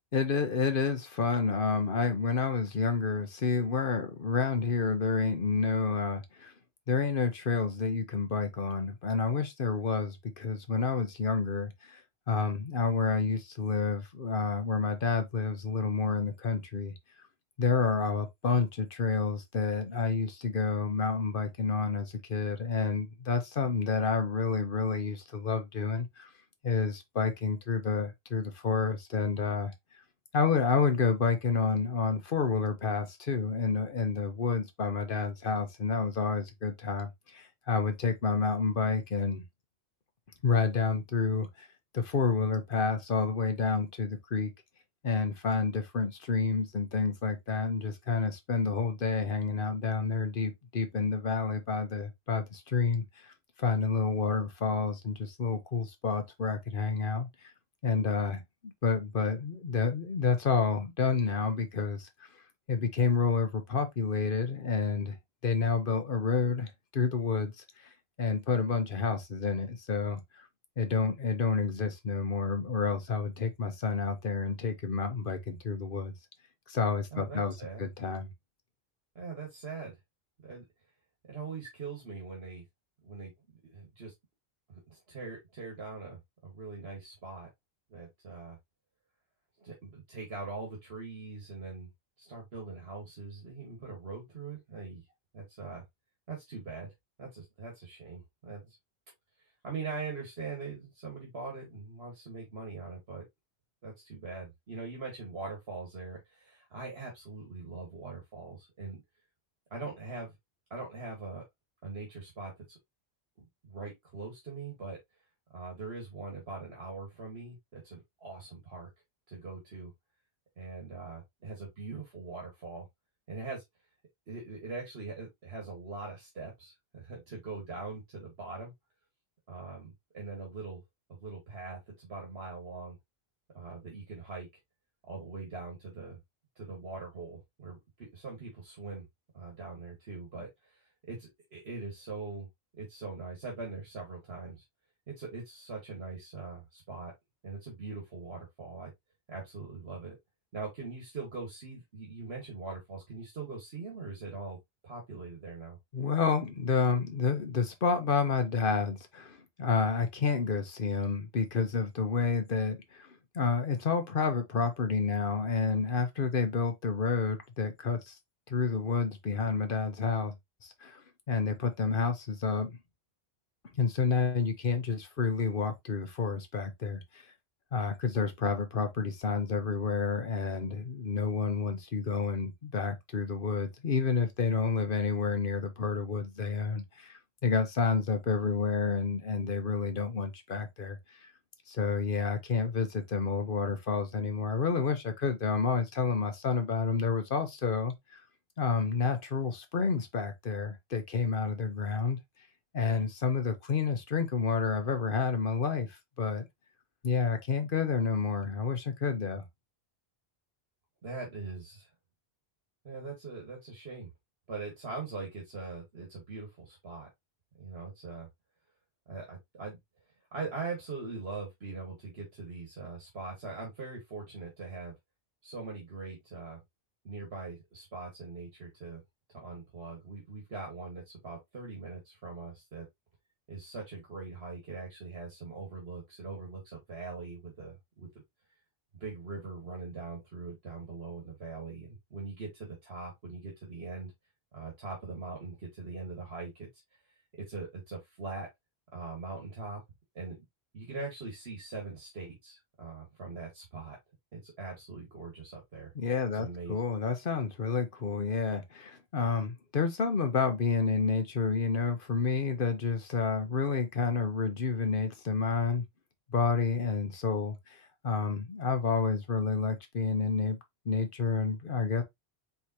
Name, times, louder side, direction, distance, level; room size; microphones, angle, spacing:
voice 1, 0.1-6.5 6.9-12.0 12.3-16.9 17.6-26.3 26.6-29.7 30.3-39.4 40.4-41.7 41.9-44.5 45.0-53.3 53.6-57.3 57.8-62.1 62.7-65.2 65.4-67.9 68.2-70.5 70.8-76.1 76.7-78.3 155.9-163.1 163.3-168.2 168.5-170.3 170.6-171.0 171.3-172.8 173.7-177.2 177.7-191.3 191.7-198.2 198.6-202.2 202.7-206.5 207.0-209.4 255.9-265.8 266.3-270.6 270.8-272.0, left 5 dB, 60° left, 1.1 m, -29 dB
voice 2, 77.1-77.9 79.2-80.0 80.4-80.6 81.3-82.7 83.0-83.3 83.6-84.1 84.7-87.5 87.9-88.6 89.6-91.9 92.2-95.0 95.3-95.8 96.3-96.9 97.2-98.8 99.6-103.2 103.8-109.0 109.7-110.3 110.7-111.5 111.8-112.8 113.6-115.0 115.5-118.9 119.3-119.9 120.6-122.9 123.3-123.6 124.3-128.7 129.5-130.8 131.1-133.0 133.5-134.5 135.1-136.2 136.6-139.1 139.3-140.8 141.1-142.5 142.8-144.6 145.1-147.1 147.4-148.9 149.3-150.2 150.5-154.6 154.8-155.8 211.0-211.9 212.8-214.1 214.5-217.1 217.6-218.3 219.1-219.8 220.3-224.9 225.4-226.6 227.0-229.0 229.3-232.9 233.5-238.1 239.0-244.1 244.5-246.7 247.5-248.5 248.9-249.8 250.2-250.4 250.7-254.0 254.3-255.9 256.4-256.8, right 4 dB, 75° right, 1.8 m, -42 dB
4.7 x 3.5 x 2.8 m
omnidirectional pair, 1.0 m